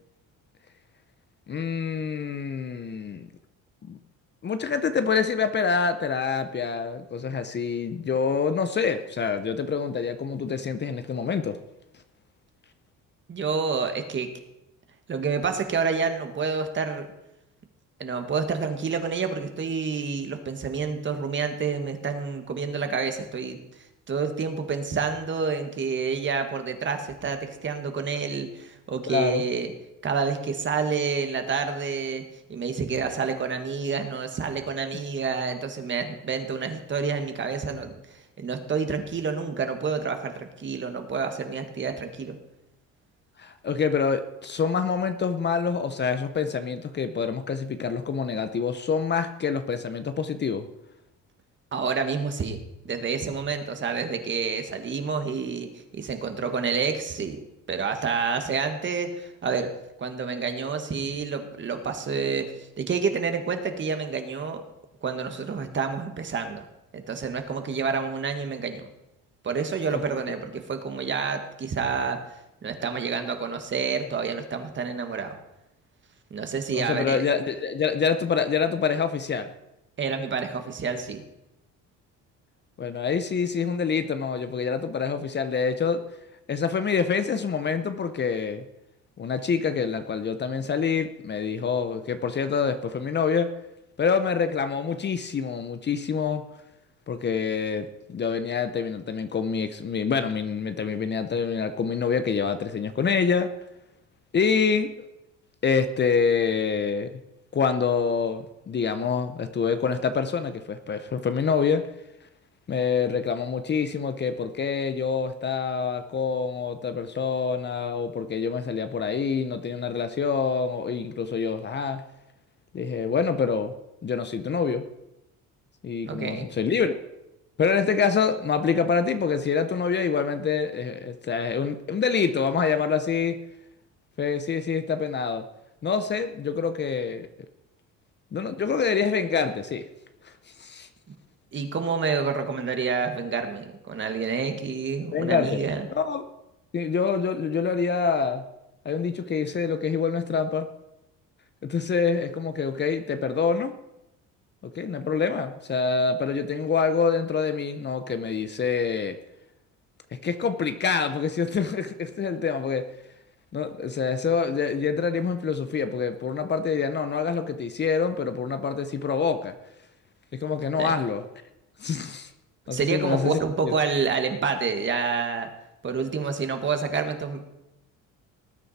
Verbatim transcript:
Mm, mucha gente te puede decir, ve a esperar, terapia, cosas así. Yo no sé, o sea, yo te preguntaría cómo tú te sientes en este momento. Yo, es que lo que me pasa es que ahora ya no puedo estar, no puedo estar tranquila con ella porque estoy, los pensamientos rumiantes me están comiendo la cabeza. Estoy todo el tiempo pensando en que ella por detrás está texteando con él o Claro. que cada vez que sale en la tarde y me dice que sale con amigas, no sale con amigas, entonces me invento unas historias en mi cabeza. No, no estoy tranquilo nunca, no puedo trabajar tranquilo, no puedo hacer mis actividades tranquilo. Ok, pero ¿son más momentos malos? O sea, esos pensamientos que podremos clasificarlos como negativos, ¿son más que los pensamientos positivos? Ahora mismo sí, desde ese momento, o sea, desde que salimos y, y se encontró con el ex, sí, pero hasta hace antes, a ver, cuando me engañó, sí, lo, lo pasé. Es que hay que tener en cuenta que ella me engañó cuando nosotros estábamos empezando, entonces no es como que lleváramos un año y me engañó. Por eso yo lo perdoné, porque fue como ya quizá nos estamos llegando a conocer, todavía no estamos tan enamorados. No sé si, O a sea, ver, pero ya, ya, eh, ya- ya era tu, pare- ya era tu pareja oficial. era mi pareja oficial, sí. Bueno, ahí sí, sí es un delito, no, yo porque ya era tu pareja oficial. De hecho, esa fue mi defensa en su momento porque una chica que la cual yo también salí me dijo, que por cierto después fue mi novia, pero me reclamó muchísimo, muchísimo, porque yo venía a terminar también con mi ex, mi- bueno, mi- me- también venía a terminar con mi novia que llevaba tres años con ella. Y este, cuando, digamos, estuve con esta persona que fue, después fue mi novia, me reclamó muchísimo que por qué yo estaba con otra persona o por qué yo me salía por ahí, no tenía una relación, o incluso yo, ajá, dije, bueno, pero yo no soy tu novio y Ok. como soy libre. Pero en este caso no aplica para ti porque si era tu novio igualmente eh, o sea, es un, un delito, vamos a llamarlo así, fe- sí, sí, está penado. No sé, yo creo que, no, no, yo creo que deberías vengarte, sí. ¿Y cómo me recomendarías vengarme? ¿Con alguien X? ¿Una Vengarte. amiga? No, sí, yo, yo, yo lo haría. Hay un dicho que dice lo que es igual no es trampa. Entonces es como que, ok, te perdono, ok, no hay problema. O sea, pero yo tengo algo dentro de mí, ¿no? Que me dice. Es que es complicado, porque si este, este es el tema, porque. No, o sea, eso ya, ya entraríamos en filosofía, porque por una parte diría, no, no hagas lo que te hicieron, pero por una parte sí provoca. Es como que no Eh, hazlo. No sé si, Sería no como sé si jugar me un poco entiendes. al, al empate. Ya, por último, si no puedo sacarme estos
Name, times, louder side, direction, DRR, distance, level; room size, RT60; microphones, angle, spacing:
voice 1, 1.5-3.3 3.9-4.0 4.4-11.6 29.1-29.4 43.4-50.7 69.9-70.0 76.7-79.5 82.8-86.0 86.5-88.6 89.2-93.5 94.0-96.4 97.1-103.5 104.3-104.9 105.6-107.2 107.5-111.8 112.7-122.0 122.7-123.7 124.0-124.8 125.8-126.9 127.6-133.3 134.2-135.4 135.8-137.3 138.3-139.8 140.2-140.3 140.6-140.9 145.1-145.6 146.0-146.2 146.7-148.4 148.8-150.7 151.6-153.7 154.6-159.2 160.2-162.8 163.5-169.5 170.3-171.2 171.8-172.3 172.7-173.7, left 6 dB, 35° left, 10 dB, 0.8 m, -26 dB
voice 2, 13.3-14.3 15.1-17.1 18.0-23.6 24.1-29.7 30.0-32.2 32.5-38.0 38.4-42.3 51.7-52.6 52.8-55.7 55.9-57.4 57.7-59.7 60.0-62.5 62.8-64.6 65.0-66.6 66.9-68.9 69.4-72.2 72.6-75.4 76.3-77.2 80.0-81.2 126.0-126.5 141.5-145.9 170.8-170.9 172.7-175.5 175.8-177.4, right 5 dB, 35° right, 6 dB, 1.8 m, -28 dB
19.0 x 9.2 x 4.3 m, 0.91 s
cardioid pair, 110°, 32 cm